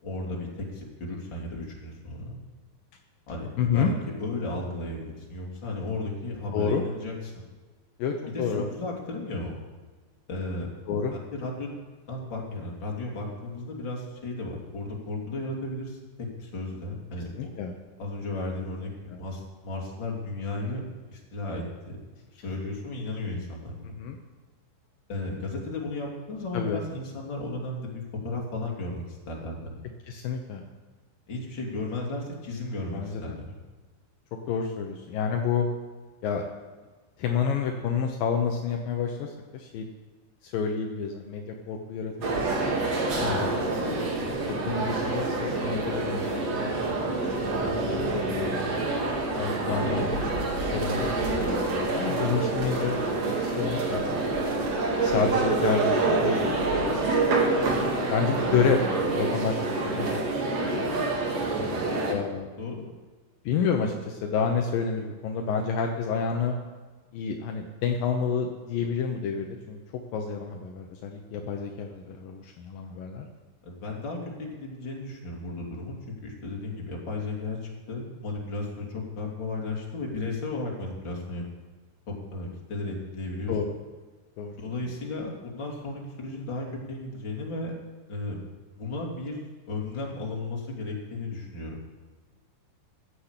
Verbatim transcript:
orada bir tekzip görürsen ya da üç gün sonra, hani Hı hı. belki öyle algılayabilirsin. Yoksa hani oradaki habere Doğru. inaneceksin. Yok, Bir çok de doğru. sözlü aktarım ya o. Ee, Doğru. Bence radyodan bak yani radyo baktığımızda biraz şey de var. Orada korku da yaratabilirsin tek bir sözle. Hani Kesinlikle. az önce verdiğim örnek Mars, Marslılar dünyayı istila etti. Söylüyorsun ve inanıyor insanlar. Hı hı. Ee, gazetede bunu yaptığın zaman Tabii. biraz insanlar oradan da bir fotoğraf falan görmek isterler de. E, kesinlikle. Hiçbir şey görmezlerse çizim görmek Bence de. isterler. Çok doğru söylüyorsun. Yani bu ya temanın ve konunun sağlamasını yapmaya başlarsak da şey söyleyebiliriz. Yani medya korku yaratıyor. Sadece bence görev. Doğru. Bilmiyorum açıkçası. Daha ne söylenir bu konuda. Bence herkes ayağını iyi hani denk almalı diyebilirim bu devirde. Çünkü çok fazla yalan haber var. Özellikle yapay zeka ile beraber oluşan yalan haberler. Ben daha kötüye gidebileceğini düşünüyorum burada durumun. Çünkü işte dediğim gibi yapay zeka çıktı. Manipülasyon çok daha kolaylaştı ve bireysel olarak manipülasyon yapıyor. Çok e, kitleleri etkileyebiliyor. Doğru. Doğru. Dolayısıyla bundan sonraki sürecin daha kötüye gideceğini ve e, buna bir önlem alınması gerektiğini düşünüyorum.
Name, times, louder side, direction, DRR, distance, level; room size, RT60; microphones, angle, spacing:
voice 1, 0.0-2.4 3.3-3.5 3.7-7.5 8.2-9.6 10.3-10.7 11.3-11.8 12.1-17.3 18.0-22.0 22.3-23.9 25.1-29.7 31.3-33.5 43.2-43.4 49.6-50.0 59.9-60.1 61.5-61.8 62.6-62.8 73.6-81.4 82.1-83.5 84.6-87.7 88.1-88.4 88.8-89.4 89.7-91.8, left 2 dB, 30° left, -1 dB, 2.8 m, -34 dB
voice 2, 3.6-3.9 6.5-6.8 8.0-8.7 10.9-11.1 17.4-17.7 24.0-24.2 26.5-26.8 30.1-30.6 32.9-33.4 34.5-35.7 36.2-36.4 37.2-39.9 40.4-42.5 43.3-43.9 44.2-48.6 49.4-50.2 50.6-53.0 53.4-54.0 55.0-56.5 56.7-57.2 57.6-57.8 58.1-60.1 60.6-61.1 62.1-62.5 63.5-66.6 67.1-69.8 70.1-73.3 83.5-83.7 84.4-84.5, left 6 dB, 80° left, 3 dB, 2.0 m, -29 dB
sound 1, 42.2-62.1, right 2 dB, 45° right, 2.6 m, -27 dB
14.5 x 8.3 x 8.2 m, 1.4 s
omnidirectional pair, 5.4 m